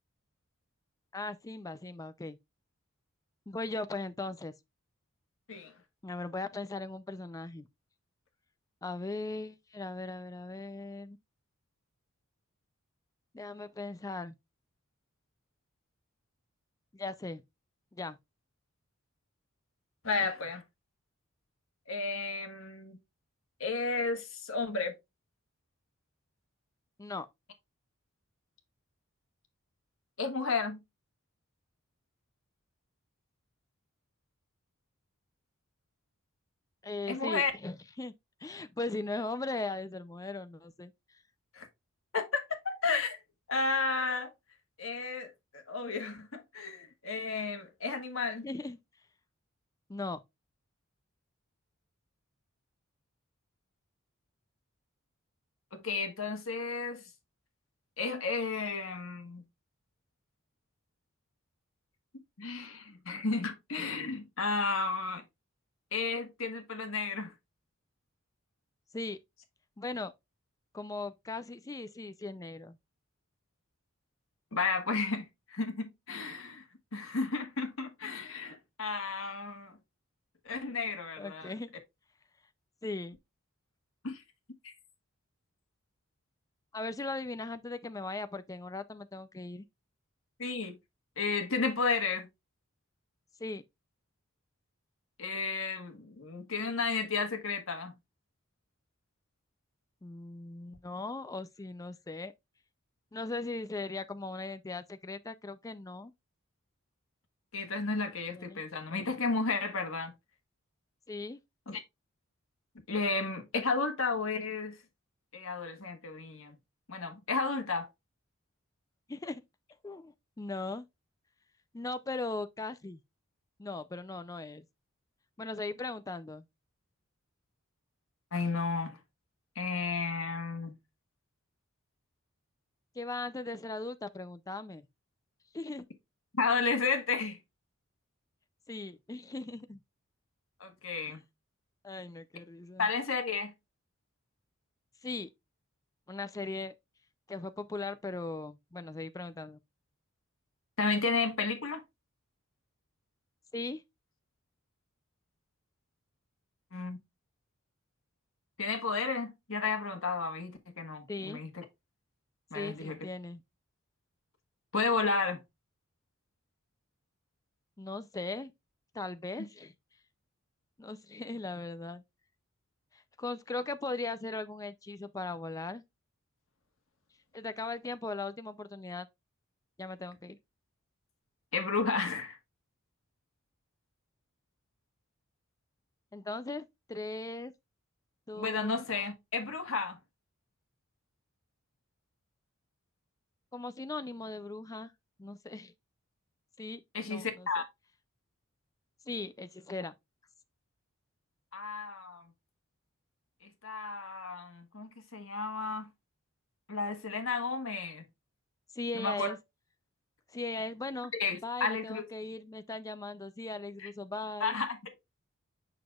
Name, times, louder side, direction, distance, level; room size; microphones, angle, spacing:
voice 1, 1.1-2.4 3.5-4.5 6.0-7.7 8.8-11.2 13.3-14.3 16.9-17.4 17.9-18.2 27.0-27.3 36.8-38.1 38.4-40.9 48.4-48.8 49.9-50.2 68.9-69.2 69.8-70.1 70.7-72.8 81.2-81.7 82.8-83.2 86.7-89.6 93.4-93.6 100.0-102.3 103.1-106.1 108.3-108.6 111.1-111.4 119.1-119.4 119.8-120.8 121.7-123.0 123.6-124.7 125.4-126.4 133.0-134.9 135.5-135.9 138.7-139.8 141.1-141.2 141.8-142.9 145.0-145.3 146.1-146.7 147.3-149.6 153.5-153.8 161.1-161.4 162.5-163.4 167.8-168.5 168.9-169.7 170.8-172.0 172.9-175.8 177.3-179.1 179.8-180.4 186.1-187.5 188.3-188.9 193.5-194.9 195.2-195.7 196.6-197.5 199.1-199.9 208.7-209.4 210.3-211.1 211.4-214.6, left 3 dB, 15° left, 0.4 m, -39 dB
voice 2, 20.0-20.6 21.9-23.0 23.6-24.9 30.2-30.8 37.1-37.5 41.5-41.7 42.1-43.2 43.5-44.3 44.8-48.4 55.7-57.0 58.0-59.4 62.4-65.2 65.9-67.3 74.5-76.6 76.9-79.8 80.4-81.5 84.0-84.2 84.6-84.7 90.4-90.8 91.2-92.3 95.2-97.9 107.5-110.1 111.7-111.8 112.9-114.8 115.3-116.6 116.9-117.9 128.3-129.0 129.5-130.8 136.3-137.4 140.6-141.2 142.8-143.5 150.8-151.8 156.7-157.0 158.6-161.6 162.5-163.0 164.7-165.4 181.5-182.4 188.4-190.0 196.9-197.6 201.5-202.2 203.4-205.9 206.7-208.0 208.9-209.3 211.2-212.1 213.8-213.9 214.4-214.9, left 4 dB, 70° left, 1.4 m, -33 dB
6.7 x 6.1 x 2.3 m
head